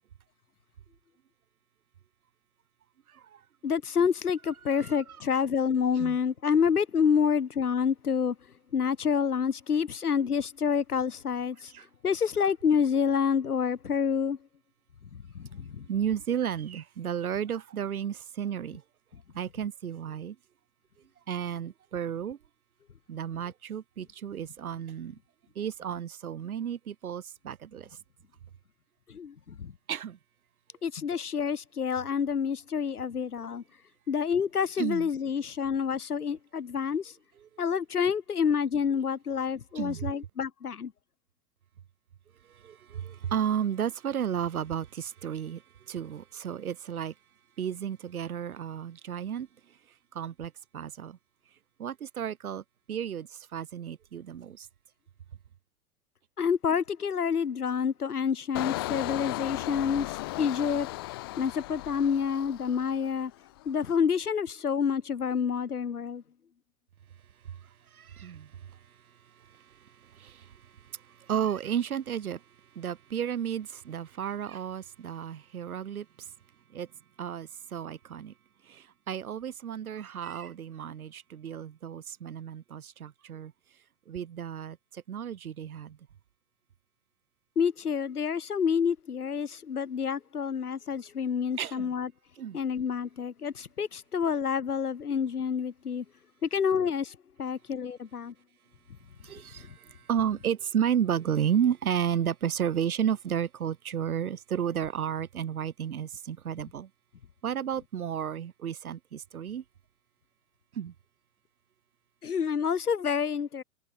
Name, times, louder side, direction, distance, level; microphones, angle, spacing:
voice 1, 3.6-8.4 8.7-11.7 12.0-14.4 15.1-15.9 29.1-29.7 30.8-33.6 34.1-37.1 37.6-40.9 56.4-60.9 61.4-63.3 63.7-66.2 87.6-92.1 92.5-96.1 96.4-98.3 112.2-113.6, left 7 dB, 80° left, 1.7 m, -28 dB
voice 2, 15.9-18.8 19.3-20.4 21.3-22.4 23.1-25.2 25.6-27.9 29.9-30.2 34.8-35.1 39.8-40.2 42.6-45.6 45.9-47.1 47.6-49.5 50.2-51.2 51.8-52.6 52.9-54.7 67.9-68.5 70.1-70.5 71.3-72.4 72.8-76.1 76.7-76.9 77.2-78.3 78.7-83.5 84.1-86.0 91.6-91.9 92.4-92.6 99.2-106.9 107.4-109.6 110.8-110.9, right 9 dB, 75° right, 1.8 m, -32 dB
Engine, 58.5-63.2 63.6-63.9, left 19 dB, 20° left, 0.3 m, -36 dB
figure-of-eight pair, 105°, 44 cm